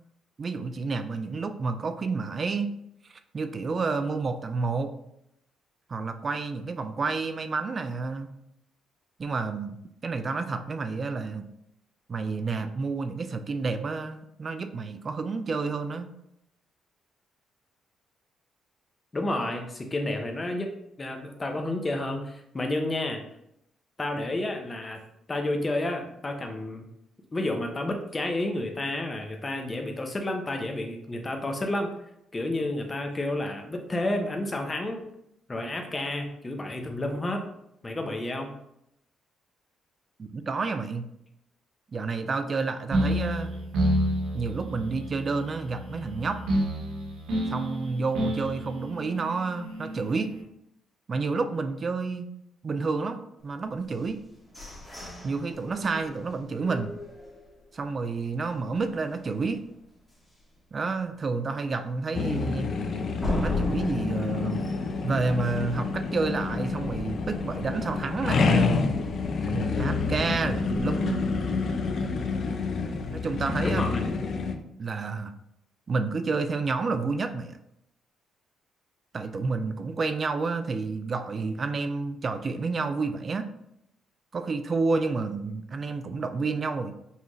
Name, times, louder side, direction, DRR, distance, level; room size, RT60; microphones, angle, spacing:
voice 1, 0.4-2.7 3.3-4.9 5.9-8.3 9.2-9.8 10.0-11.5 12.1-16.1 40.2-41.1 41.9-43.5 44.3-46.4 47.5-50.3 51.1-52.3 52.6-54.2 55.2-56.9 57.7-59.6 60.7-62.7 63.3-64.6 65.0-68.9 69.5-71.2 73.1-73.8 74.8-75.3 75.9-77.6 79.1-83.5 84.3-86.9, right 4 dB, 40° right, 9 dB, 0.4 m, -30 dB
voice 2, 19.1-23.2 24.0-25.0 25.3-26.9 27.3-31.9 32.3-35.0 35.5-37.5 37.8-38.5 73.6-74.1, left 1 dB, 25° left, 3 dB, 0.8 m, -30 dB
sound 1, 42.9-50.4, equal, 85° right, 1.1 m, -30 dB
sound 2, 53.9-57.8 58.3-58.4 58.7-59.1 59.5-59.6 60.1-60.2 63.2-65.9, left 2 dB, 5° left, 1.3 m, -36 dB
sound 3, 62.1-74.5, left 4 dB, 55° left, 0.5 m, -28 dB
5.5 x 2.5 x 3.1 m, 0.78 s
cardioid pair, 90°, 0 cm